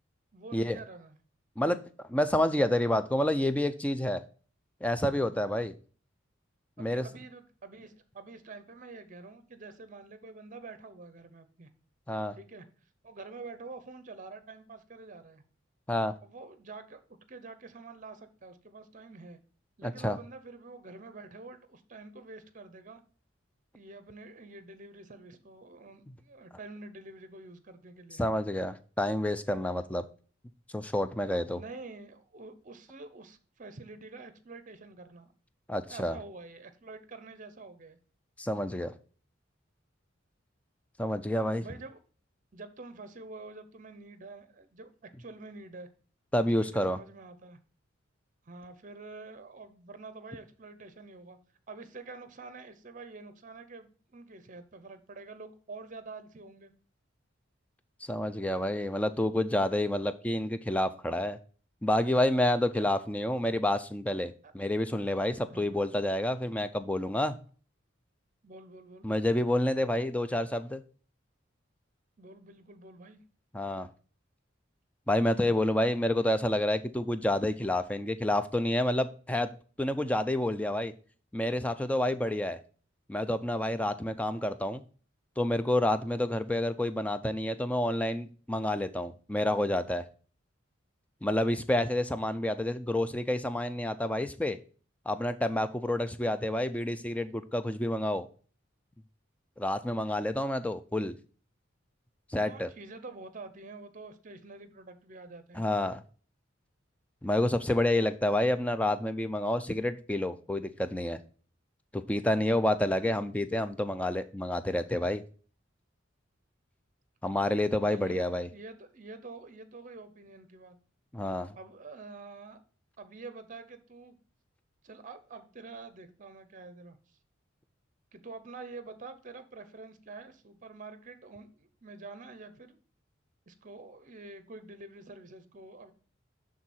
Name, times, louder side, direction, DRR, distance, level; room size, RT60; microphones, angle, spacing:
voice 1, 0.3-1.1 6.8-11.7 12.3-12.7 13.0-15.4 16.2-17.0 17.3-19.4 19.8-23.0 23.7-28.2 31.4-35.3 35.9-38.0 41.3-42.0 42.5-45.9 46.3-47.6 48.4-51.4 51.7-56.7 62.8-62.9 64.4-64.5 65.5-65.8 68.4-69.1 72.2-73.3 102.4-105.7 117.9-118.2 118.5-120.7 121.6-122.6 123.0-124.1 124.8-127.0 128.1-132.8 133.5-135.9, right 3 dB, 40° right, 11 dB, 0.7 m, -47 dB
voice 2, 2.1-4.2 4.8-5.7 6.8-7.1 12.1-12.4 15.9-16.1 19.8-20.2 28.2-30.0 30.7-31.6 35.7-36.2 38.4-38.9 41.0-41.6 46.3-47.0 58.0-61.4 61.8-67.4 69.0-70.8 73.5-73.9 75.1-79.5 79.8-80.9 81.3-82.6 83.1-84.8 85.4-90.1 91.2-94.6 95.1-98.3 99.6-101.2 102.3-102.7 105.5-106.0 107.2-111.2 111.9-115.2 117.2-118.5 121.1-121.5, left 1 dB, 5° left, 11 dB, 0.4 m, -29 dB
11.0 x 3.7 x 4.2 m, 0.41 s
head